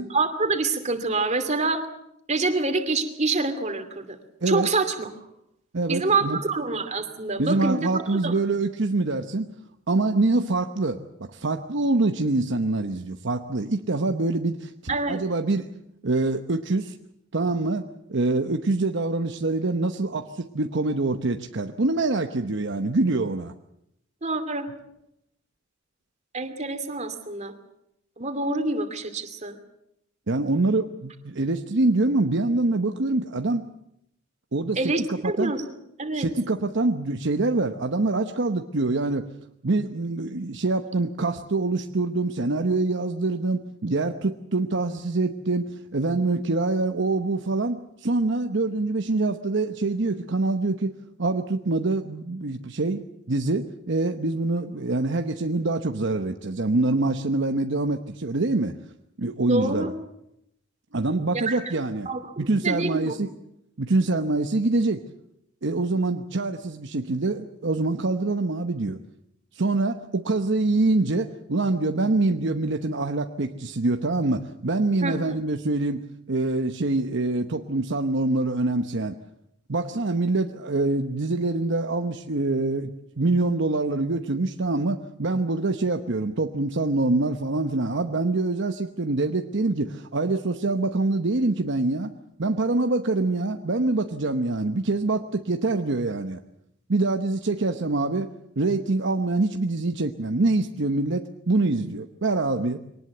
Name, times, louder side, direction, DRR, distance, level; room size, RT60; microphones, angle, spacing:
voice 1, 0.1-1.8 2.3-4.2 4.5-5.1 5.9-8.3 14.9-15.2 24.2-24.7 26.3-27.5 28.2-29.6 34.8-35.6 36.0-36.3 59.4-59.9 61.3-61.6 62.1-63.1 75.0-75.2, right 3 dB, 35° right, 8 dB, 2.7 m, -26 dB
voice 2, 4.4-4.7 5.7-6.4 7.4-9.6 9.9-15.7 16.0-17.0 17.3-23.5 30.3-33.7 34.5-35.5 36.1-39.3 39.6-58.8 59.2-59.9 60.9-62.1 62.4-63.3 63.8-65.0 65.6-69.0 69.5-79.2 79.7-92.1 92.4-96.4 96.9-102.8, right 2 dB, 65° right, 6 dB, 1.0 m, -25 dB
23.5 x 19.0 x 7.9 m, 0.79 s
head